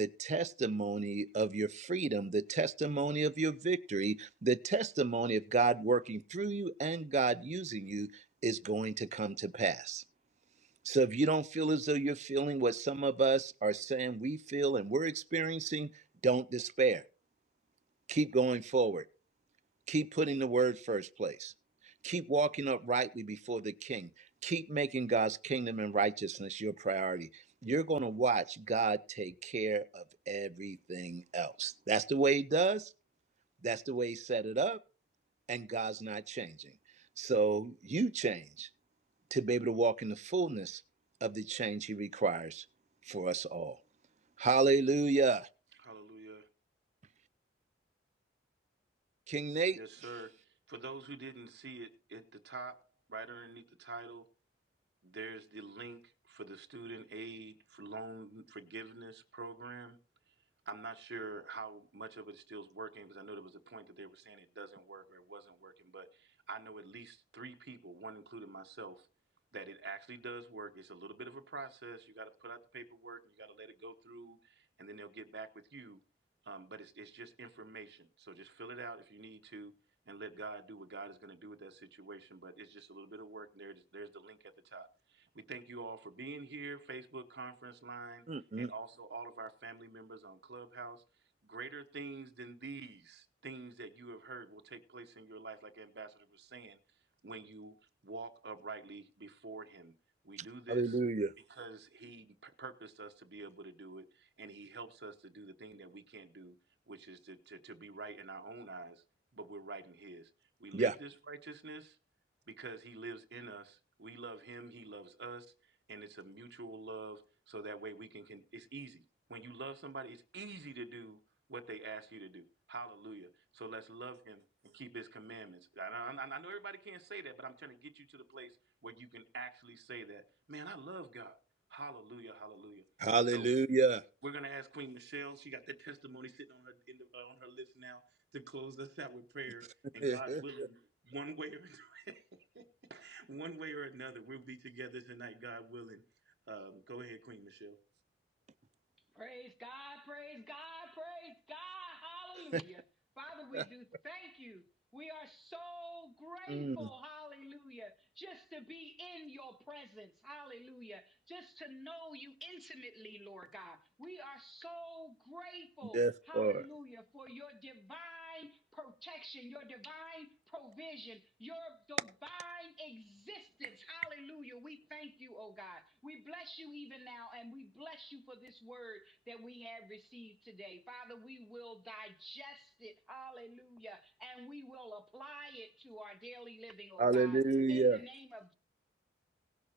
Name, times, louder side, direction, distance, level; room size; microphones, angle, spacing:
voice 1, 0.0-10.0 10.8-15.9 16.2-17.0 18.1-19.0 19.9-21.5 22.0-24.1 24.4-32.9 33.6-34.8 35.5-36.7 37.2-38.7 39.3-40.8 41.2-42.6 43.1-43.8 44.4-45.5 49.3-49.8 88.3-88.7 100.7-101.3 110.7-110.9 133.0-134.0 140.0-140.7 152.5-152.6 153.5-153.6 156.5-156.9 165.9-166.6 187.0-188.0, right 3 dB, 40° right, 0.5 m, -31 dB
voice 2, 45.8-46.5 49.7-54.3 55.0-60.0 60.7-69.1 69.5-76.0 76.4-79.7 80.1-88.2 88.6-91.0 91.4-96.8 97.2-97.7 98.0-99.9 100.2-101.0 101.5-106.6 106.9-109.0 109.3-110.3 110.6-112.0 112.5-119.0 119.3-121.2 121.5-128.6 128.8-131.4 131.7-132.8 133.3-133.6 134.2-138.0 138.3-139.7 139.9-142.2 142.5-142.6 142.9-147.8, right 3 dB, 70° right, 1.0 m, -47 dB
voice 3, 149.1-152.8 153.2-154.7 154.9-166.0 166.3-187.4 187.7-188.5, equal, ahead, 1.6 m, -50 dB
18.0 x 6.5 x 4.3 m
head